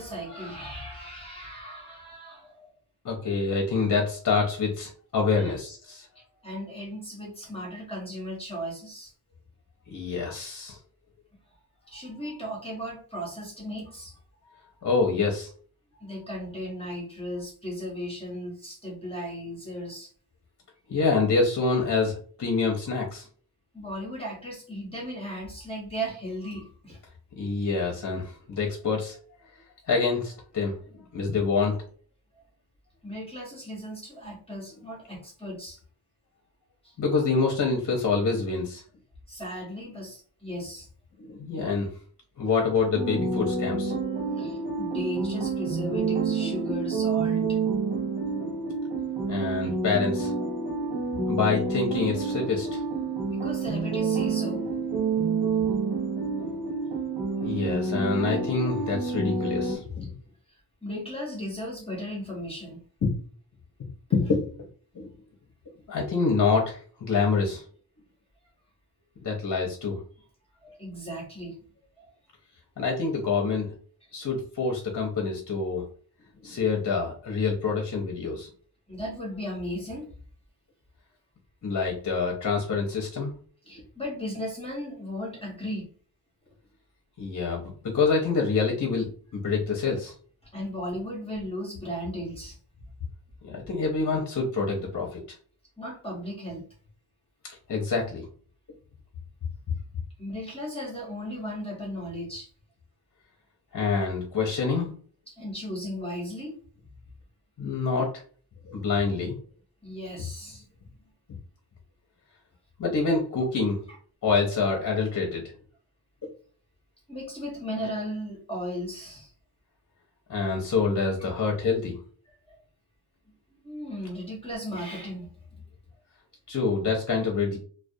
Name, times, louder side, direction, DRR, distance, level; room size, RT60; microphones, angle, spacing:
voice 1, 0.0-2.7 5.4-5.5 6.1-9.1 11.9-14.1 16.0-20.1 23.7-27.0 33.0-35.8 36.8-36.9 39.3-40.9 44.4-47.8 49.6-49.7 53.3-54.7 60.8-62.8 70.6-71.6 72.0-72.1 78.9-80.1 83.7-85.9 90.5-92.6 95.8-96.7 100.2-102.5 105.3-106.6 109.8-110.7 117.1-119.3 122.2-122.6 123.6-125.3, equal, 15° left, -3 dB, 0.7 m, -36 dB
voice 2, 3.0-6.1 9.9-10.8 14.8-15.5 20.9-23.3 27.4-29.2 29.9-30.8 31.1-31.8 37.0-38.8 41.2-41.9 42.4-43.9 49.3-50.3 51.3-52.8 57.4-60.1 63.0-63.1 64.1-64.5 64.9-65.1 65.9-67.6 69.2-70.0 72.8-73.7 74.1-75.9 76.4-78.5 81.6-83.4 83.7-83.8 87.2-90.1 93.4-95.2 97.7-98.3 103.7-104.9 107.6-108.1 108.6-109.4 112.8-113.8 114.2-115.5 120.3-122.0 126.5-127.6, left 4 dB, 50° left, 0 dB, 0.6 m, -26 dB
sound 1, 42.9-59.8, right 4 dB, 80° right, 0.7 m, -28 dB
2.3 x 2.1 x 2.6 m, 0.43 s
wide cardioid pair, 145°, 41 cm